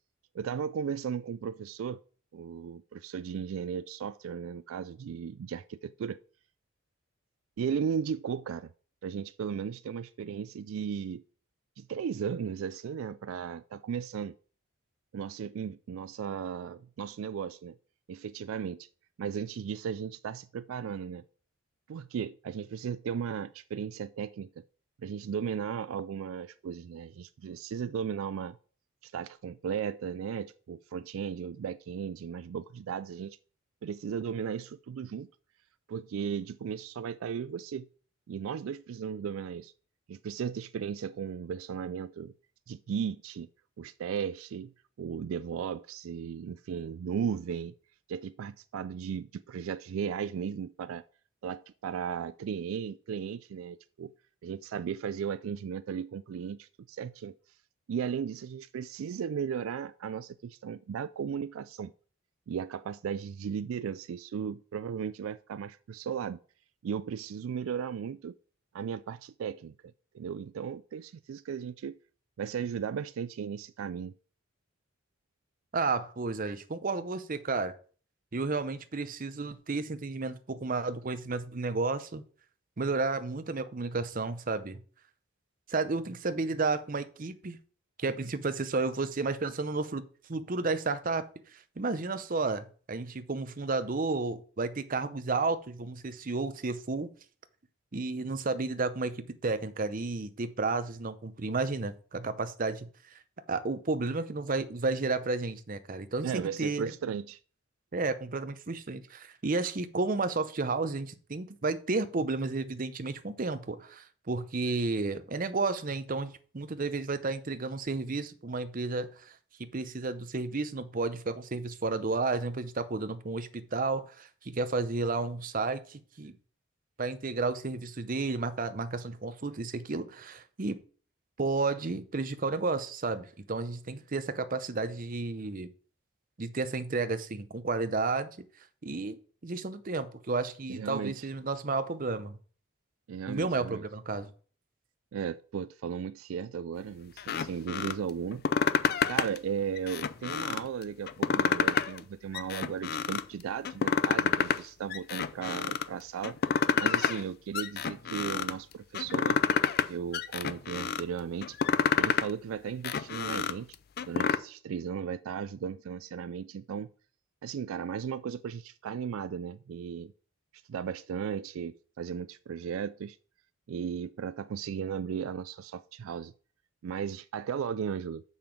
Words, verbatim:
Eu estava conversando com um professor, o professor de engenharia de software, né, no caso de, de arquitetura, e ele me indicou, cara, para a gente pelo menos ter uma experiência de, de três anos, assim, né, para estar começando o nosso, em- nossa, nosso negócio, né, efetivamente. Mas antes disso, a gente está se preparando, né? Por quê? A gente precisa ter uma experiência técnica para a gente dominar algumas coisas, né? A gente precisa dominar uma stack completa, né? Tipo front-end ou back-end, mais banco de dados. A gente precisa dominar isso tudo junto, porque de começo só vai estar eu e você. E nós dois precisamos dominar isso. A gente precisa ter experiência com o versionamento de Git, os testes, o DevOps, enfim, nuvem, já ter participado de, de projetos reais mesmo para para para cliente, cliente, né? Tipo, a gente saber fazer o atendimento ali com o cliente, tudo certinho. E além disso, a gente precisa melhorar a nossa questão da comunicação e a capacidade de liderança. Isso provavelmente vai ficar mais pro seu lado. E eu preciso melhorar muito a minha parte técnica, entendeu? Então, eu tenho certeza que a gente vai se ajudar bastante aí nesse caminho. Ah, pois aí, concordo com você, cara. Eu realmente preciso ter esse entendimento um pouco maior do conhecimento do negócio, melhorar muito a minha comunicação, sabe? Sabe, eu tenho que saber lidar com uma equipe, que a princípio vai ser só eu e você, mas pensando no fru- futuro da startup, imagina só, a gente como fundador vai ter cargos altos, vamos ser C E O, C F O, e não saber lidar com uma equipe técnica ali, e ter prazos e não cumprir. Imagina, com a capacidade. a- O problema que não vai, vai gerar pra gente, né, cara? Então a gente É, tem que vai ser ter. frustrante. É, completamente frustrante. E acho que como uma soft house, a gente tem, vai ter problemas, evidentemente, com o tempo. Porque é negócio, né? Então, a gente, muitas das vezes vai estar entregando um serviço para uma empresa que precisa do serviço, não pode ficar com o serviço fora do ar. Por exemplo, a gente está acordando para um hospital que quer fazer lá um site que para integrar os serviços dele, marca, marcação de consulta, isso e aquilo, e pode prejudicar o negócio, sabe? Então, a gente tem que ter essa capacidade de ter essa entrega assim com qualidade e gestão do tempo, que eu acho que talvez seja Realmente, o nosso maior problema. O meu realmente, maior problema, realmente. no caso. É, pô, tu falou muito certo agora, sem sem dúvidas alguma. Cara, é, eu tenho uma aula daqui a pouco, né? Eu tenho- vou ter uma aula agora de banco de dados, no caso, então você está voltando para a sala. Mas assim, eu queria dizer que o nosso professor, né, que eu comentei anteriormente, ele falou que vai estar investindo na gente durante esses três anos, vai estar ajudando financeiramente. Então, assim, cara, mais uma coisa para a gente ficar animado, né? E estudar bastante, fazer muitos projetos e para estar conseguindo abrir a nossa soft house. Mas até logo, hein, Ângelo?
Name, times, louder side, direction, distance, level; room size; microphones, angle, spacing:
voice 1, 0.3-2.0 2.3-6.2 7.6-8.7 9.0-11.2 11.8-14.3 15.1-17.8 18.1-18.9 19.2-21.2 21.9-24.6 25.0-28.6 29.0-33.4 33.8-35.3 35.9-37.9 38.3-39.7 40.1-42.3 42.7-43.5 43.8-44.7 45.0-47.7 48.1-51.0 51.4-54.1 54.4-57.3 57.9-61.9 62.5-66.4 66.8-68.3 68.7-69.7 70.1-72.0 72.4-74.1 106.2-107.4 140.7-141.2 143.1-143.9 145.1-148.4 149.1-156.4 156.8-159.4 159.9-161.6 162.0-163.8 164.0-166.9 167.4-170.1 170.7-173.2 173.7-176.3 176.8-178.2, right 7 dB, 75° right, 0.3 m, -36 dB
voice 2, 75.7-77.7 78.3-82.2 82.8-84.8 85.7-87.6 88.0-91.3 91.5-97.1 97.9-103.2 103.5-106.9 107.9-126.3 127.0-130.8 131.4-135.7 136.4-138.3 138.8-139.2 139.4-142.4 143.3-144.3, right 3 dB, 40° right, 0.7 m, -32 dB
sound 1, 147.2-147.9 148.3-149.4 149.8-150.6 151.1-152.0 152.3-153.2 153.6-154.6 154.9-155.8 156.2-157.2 157.5-158.5 158.9-159.9 160.1-161.0 161.4-162.3 162.7-164.4, left 6 dB, 45° left, 0.4 m, -28 dB
6.8 x 5.6 x 5.9 m
head